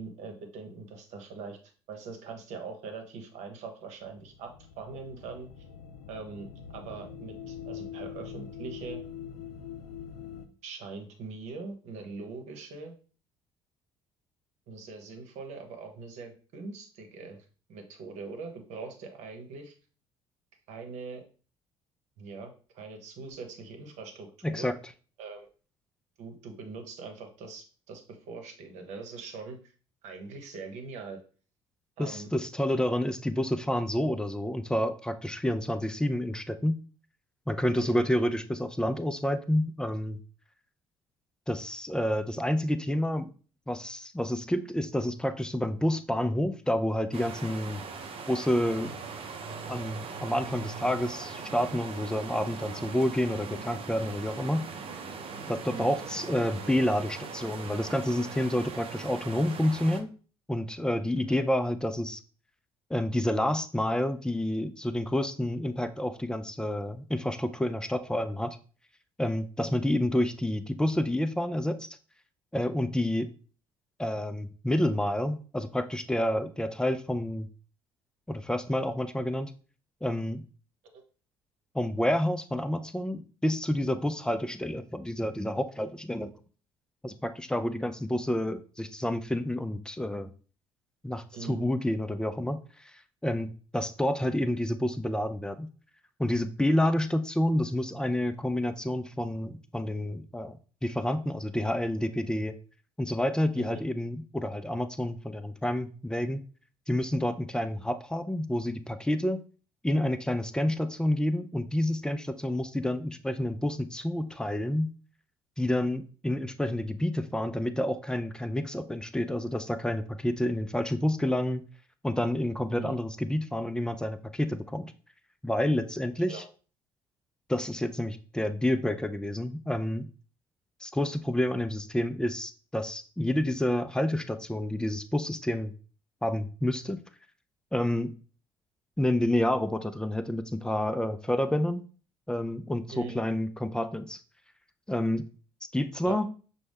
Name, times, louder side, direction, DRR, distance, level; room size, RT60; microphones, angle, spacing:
voice 1, 0.0-1.6 1.9-4.5 4.8-5.5 6.1-9.0 10.6-12.9 14.7-19.7 20.7-21.2 22.2-24.7 25.2-25.5 26.2-29.7 30.0-31.2 32.0-32.3 37.7-38.0 48.8-48.9 55.6-55.9 61.3-61.4 80.9-81.0 91.3-91.7 103.6-103.8 122.7-123.0 126.3-126.4 142.9-143.2 146.0-146.2, right 4 dB, 65° right, 4 dB, 1.0 m, -42 dB
sound 1, 4.0-10.5, left 8 dB, 80° left, 0.4 m, -43 dB
voice 2, 24.4-24.8 32.0-36.8 37.5-40.2 41.5-43.3 43.7-47.8 48.3-48.9 49.7-54.7 55.5-60.1 60.5-62.2 62.9-68.6 69.2-71.9 72.5-73.3 74.0-77.5 78.3-79.5 80.0-80.4 81.7-86.3 87.0-90.3 91.0-92.9 93.2-95.7 96.2-102.5 103.0-106.4 106.9-109.4 109.8-114.9 115.6-121.6 122.0-124.9 125.4-126.4 127.5-130.1 130.8-135.7 136.2-137.0 137.7-138.1 139.0-141.8 142.3-144.2 144.9-145.2 145.7-146.3, left 1 dB, 5° left, 10 dB, 0.5 m, -29 dB
sound 2, 47.1-60.0, right 5 dB, 45° right, 0.7 m, -40 dB
6.0 x 2.3 x 3.4 m, 0.39 s
hypercardioid pair, 55°, 13 cm